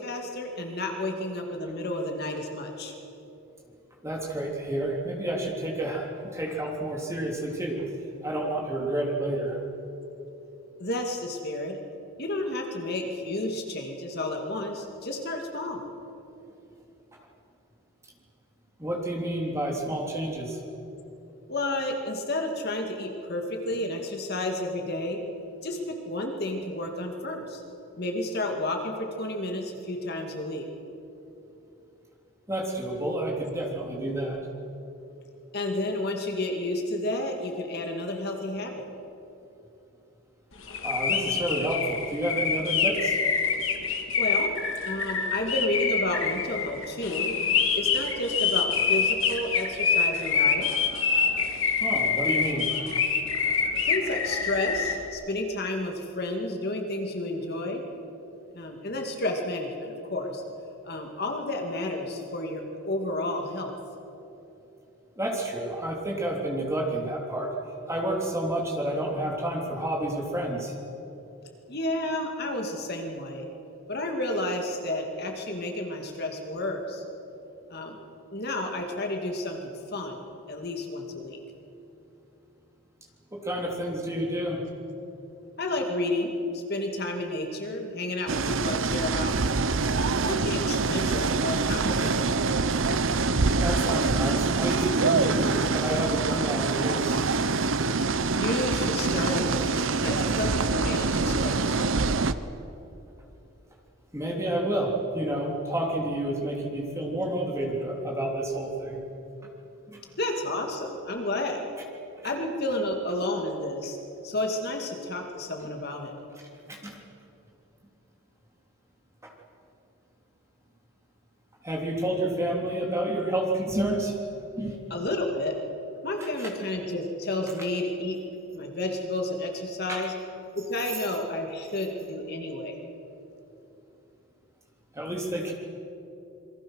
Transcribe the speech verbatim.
faster and not waking up in the middle of the night as much. That's great to hear. Maybe I should take a take health more seriously too. I don't want to regret it later. That's the spirit. You don't have to make huge changes all at once. Just start small. What do you mean by small changes? Like, instead of trying to eat perfectly and exercise every day, just pick one thing to work on first. Maybe start walking for twenty minutes a few times a week. That's doable. I can definitely do that. And then once you get used to that, you can add another healthy habit. Uh, this is really helpful. Do you have any other tips? Well, um, I've been reading about mental health too. It's not just about physical exercise and diet. Oh, what do you mean? Things like stress, spending time with friends, doing things you enjoy, um, and that's stress management, of course. Um, all of that matters for your overall health. That's true. I think I've been neglecting that part. I work so much that I don't have time for hobbies or friends. Yeah, I was the same way. But I realized that actually making my stress worse. Um, now I try to do something fun at least once a week. What kind of things do you do? I like reading, spending time in nature, hanging out with people I care about. That sounds nice. I do go. I haven't done that in years. You should start. That doesn't make mistakes. Maybe I will. You know, talking to you is making me feel more motivated about this whole thing. That's awesome. I'm glad. I've been feeling a- alone in this, so it's nice to talk to someone about it. Have you told your family about your health concerns? A little bit. My family kind of just tells me to eat my vegetables and exercise, which I know I should do anyway. At least they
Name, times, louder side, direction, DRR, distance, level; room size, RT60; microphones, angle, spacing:
voice 1, 0.0-2.9 10.8-11.8 12.2-15.8 21.5-25.2 25.6-27.6 28.0-30.6 35.5-38.9 44.2-44.5 44.9-47.4 47.7-50.7 53.9-57.8 58.5-60.4 60.9-63.7 71.7-73.5 73.9-77.0 77.7-78.0 78.3-80.2 80.5-81.4 85.6-89.4 90.2-92.3 98.3-101.8 110.2-111.6 112.2-114.0 114.2-116.1 124.9-125.6 126.0-128.2 128.5-130.1 130.5-132.8, left 1 dB, 50° left, 3 dB, 2.3 m, -31 dB
voice 2, 4.0-7.8 8.2-9.6 18.8-20.6 32.5-34.4 40.8-43.2 51.8-52.7 65.2-67.5 67.9-70.7 83.3-84.6 93.6-97.2 104.1-109.0 109.9-110.0 112.2-112.3 116.7-117.0 119.2-119.3 121.6-124.2 124.6-124.8 126.4-126.5 129.9-130.1 134.9-135.5, right 1 dB, 15° right, -1 dB, 3.2 m, -30 dB
sound 1, 40.7-55.0, left 6 dB, 65° left, 2.5 m, -26 dB
sound 2, 88.3-102.3, right 4 dB, 65° right, 0.8 m, -25 dB
27.5 x 22.5 x 6.4 m, 2.9 s
head